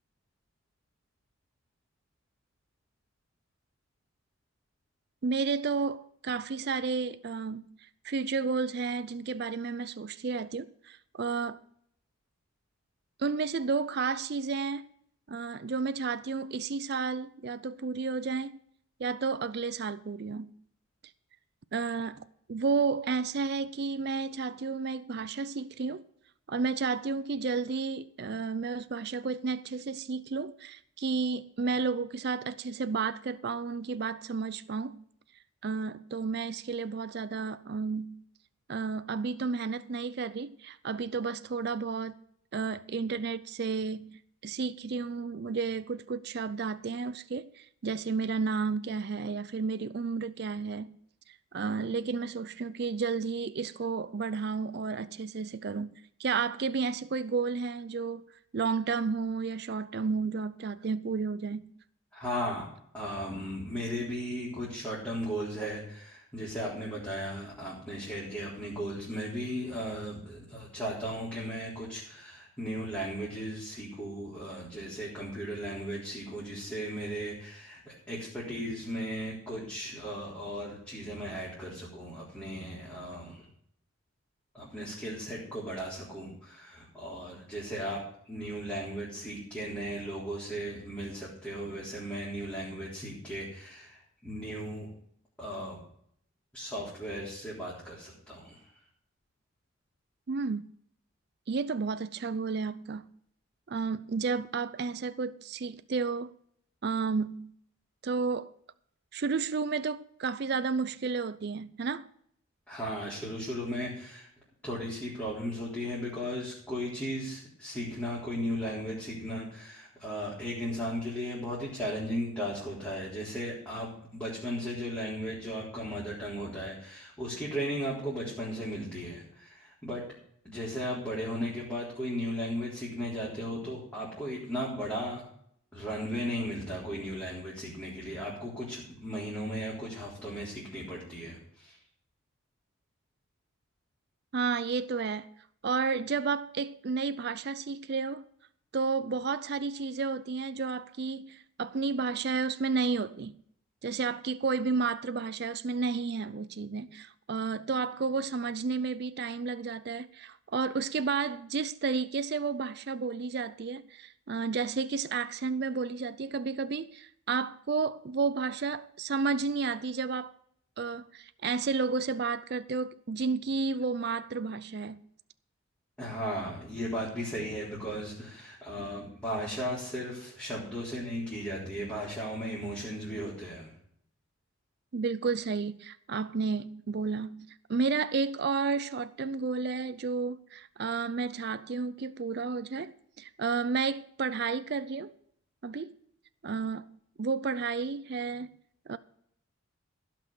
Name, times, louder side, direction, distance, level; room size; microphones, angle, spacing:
voice 1, 5.2-7.8 8.0-11.6 13.2-14.9 15.3-18.6 19.0-20.5 21.7-26.0 26.5-35.0 35.6-38.2 38.7-42.2 42.5-51.0 51.3-58.3 58.5-61.7 100.3-100.7 101.5-103.1 103.7-106.3 106.8-107.5 108.0-108.5 109.1-112.1 144.3-145.3 145.6-148.3 148.7-153.3 153.8-170.3 170.8-175.0 184.9-195.1 195.6-195.9 196.4-196.9 197.2-198.5 198.9-199.0, right 5 dB, 50° right, 0.4 m, -32 dB
voice 2, 62.1-62.7 62.9-83.5 84.5-94.9 95.4-95.8 96.5-98.7 112.7-114.3 114.6-130.0 130.4-135.2 135.7-141.8 176.0-183.7, equal, 5° left, 3.7 m, -36 dB
16.0 x 6.1 x 6.8 m
head